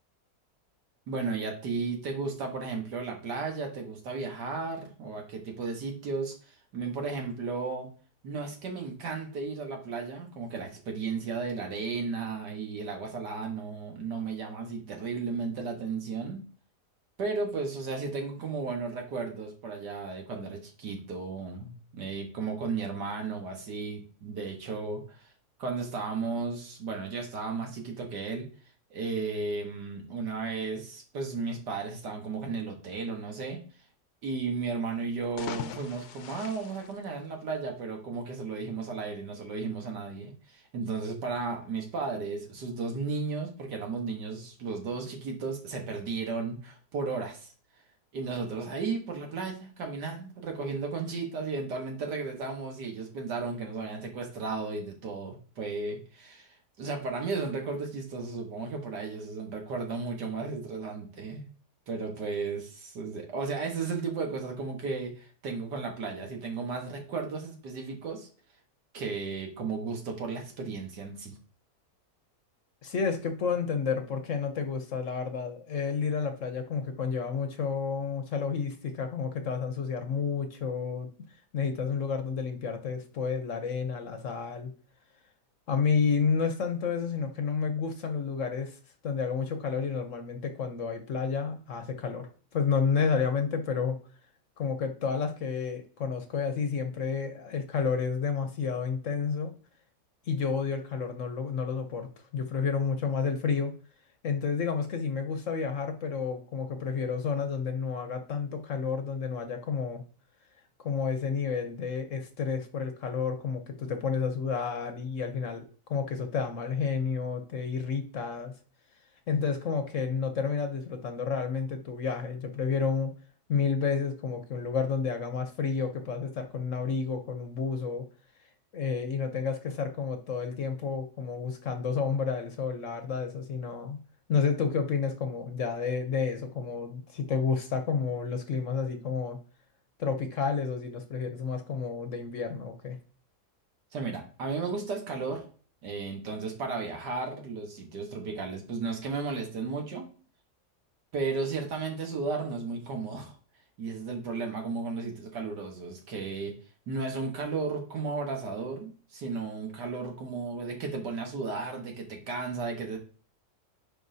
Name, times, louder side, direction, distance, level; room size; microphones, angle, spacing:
voice 1, 1.1-7.9 8.2-16.4 17.2-25.3 25.6-28.5 28.9-33.6 34.2-47.5 48.1-56.5 56.8-61.5 61.9-68.3 68.9-71.4 143.9-145.4 145.8-150.1 151.1-153.3 153.8-156.6 156.9-163.0, right 4 dB, 85° right, 2.0 m, -34 dB
sound 1, 35.2-37.8, left 8 dB, 75° left, 1.2 m, -42 dB
voice 2, 72.8-81.1 81.5-84.7 85.7-88.8 89.0-94.0 94.6-99.5 100.3-103.7 104.2-110.0 110.8-118.5 119.3-123.1 123.5-128.0 128.7-134.0 134.3-139.4 140.0-143.0, left 5 dB, 55° left, 1.0 m, -30 dB
9.8 x 4.2 x 2.7 m
omnidirectional pair, 1.8 m